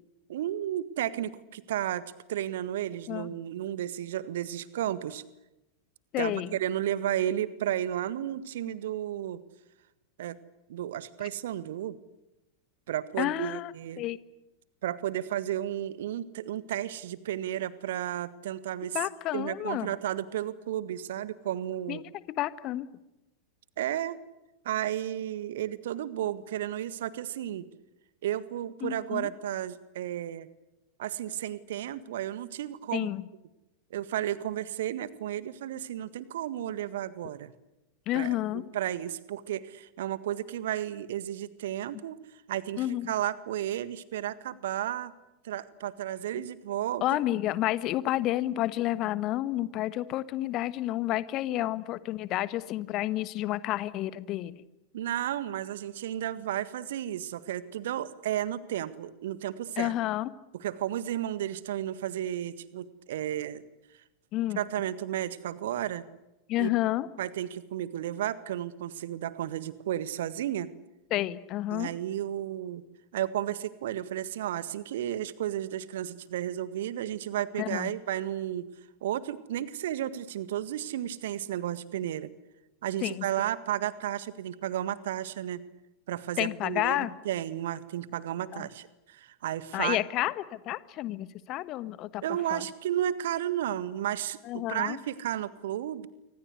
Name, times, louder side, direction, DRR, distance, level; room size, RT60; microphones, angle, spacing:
voice 1, 0.3-5.2 6.2-9.4 10.2-10.4 10.7-12.0 12.9-14.0 14.8-19.0 19.3-22.0 23.8-24.2 24.6-27.7 28.2-30.5 31.0-33.1 33.9-37.5 38.1-42.2 42.5-45.1 45.4-47.2 54.9-59.9 60.5-63.6 64.6-66.0 66.6-66.7 67.2-70.7 71.7-72.8 73.1-78.7 79.0-82.3 82.8-85.6 86.1-90.0 92.2-96.1, right 12 dB, 55° right, 15 dB, 1.6 m, -33 dB
voice 2, 6.1-6.5 13.2-13.7 14.0-14.2 18.9-19.9 21.9-22.9 28.8-29.3 32.9-33.3 38.1-38.6 42.8-43.1 47.0-54.6 59.8-60.3 64.3-64.6 66.5-67.1 71.1-71.9 77.6-78.0 83.0-83.3 86.4-87.2 88.5-88.6 89.7-92.2 92.5-92.7 94.4-95.0, left 15 dB, 35° left, 16 dB, 1.4 m, -30 dB
26.5 x 25.0 x 8.1 m, 0.96 s
figure-of-eight pair, 90°, 0 cm